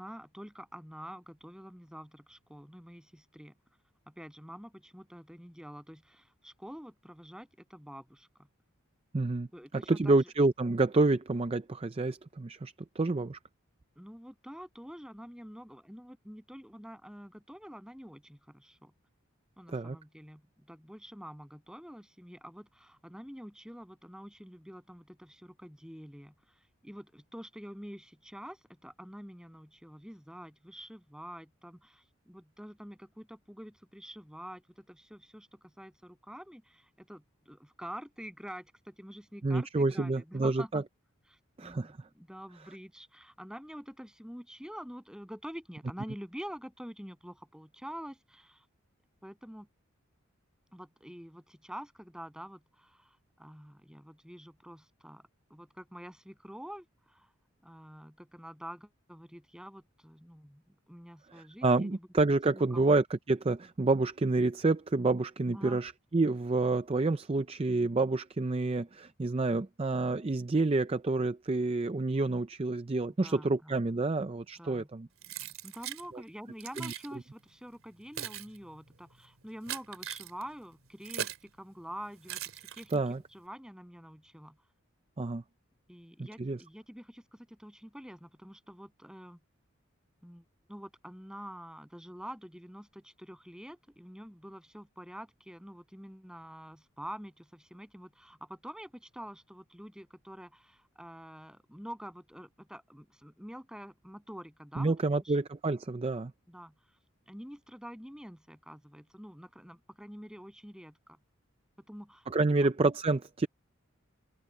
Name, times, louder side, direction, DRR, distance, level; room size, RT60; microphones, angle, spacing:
voice 1, 0.0-3.5 4.1-8.5 9.5-10.1 14.0-18.9 19.6-40.9 41.3-48.6 49.2-49.7 50.7-57.3 57.6-62.1 62.5-62.8 65.5-65.8 73.2-73.8 74.6-74.9 75.6-83.0 83.3-84.6 85.9-89.4 90.2-105.4 106.5-106.7 107.3-111.2 111.9-112.3 112.6-112.7, equal, 5° right, 7.7 m, -47 dB
voice 2, 9.1-9.5 9.9-13.4 19.7-20.0 39.4-40.8 41.6-41.9 61.3-75.1 76.8-76.9 82.9-83.2 85.2-85.4 86.4-86.6 104.8-106.3 112.3-113.5, right 3 dB, 25° right, 0.5 m, -28 dB
Keys jangling, 75.2-76.0 76.6-77.1 77.8-81.5 82.2-83.2, right 10 dB, 70° right, 2.9 m, -40 dB
open air
head